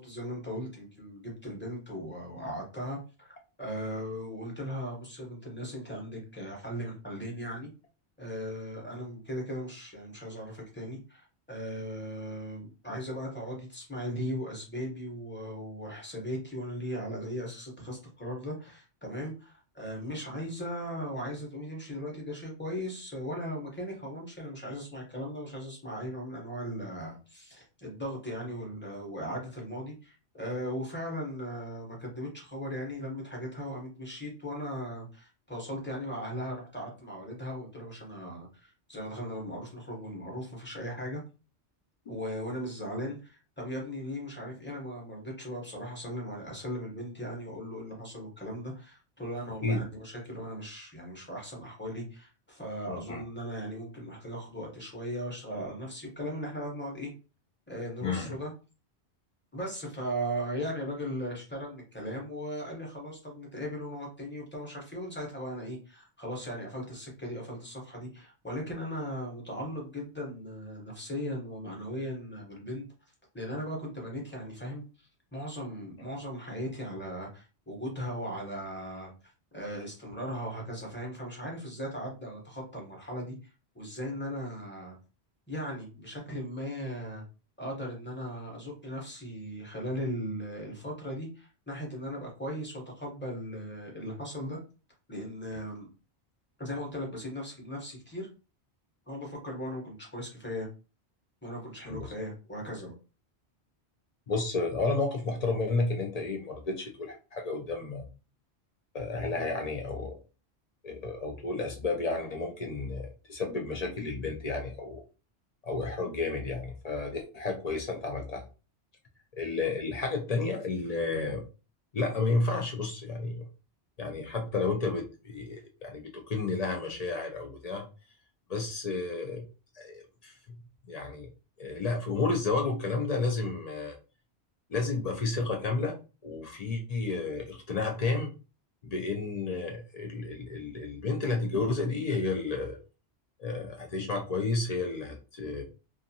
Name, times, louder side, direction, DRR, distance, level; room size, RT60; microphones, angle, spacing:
voice 1, 0.0-7.7 8.2-41.2 42.1-57.1 57.7-58.5 59.5-72.8 73.3-74.8 75.3-83.4 83.7-84.9 85.5-87.2 87.6-94.6 95.1-95.9 96.6-98.3 99.1-100.7 101.4-102.9, equal, 10° left, -1 dB, 0.7 m, -38 dB
voice 2, 52.9-53.2 58.0-58.3 101.9-102.1 104.3-108.0 108.9-110.2 110.8-115.0 115.6-118.4 119.4-121.4 121.9-123.4 124.0-127.9 128.5-129.4 129.7-130.3 130.9-131.3 131.6-134.0 134.7-138.3 138.8-142.8 143.4-145.6, left 3 dB, 55° left, 2 dB, 0.4 m, -31 dB
2.5 x 2.3 x 2.7 m, 0.33 s
omnidirectional pair, 1.1 m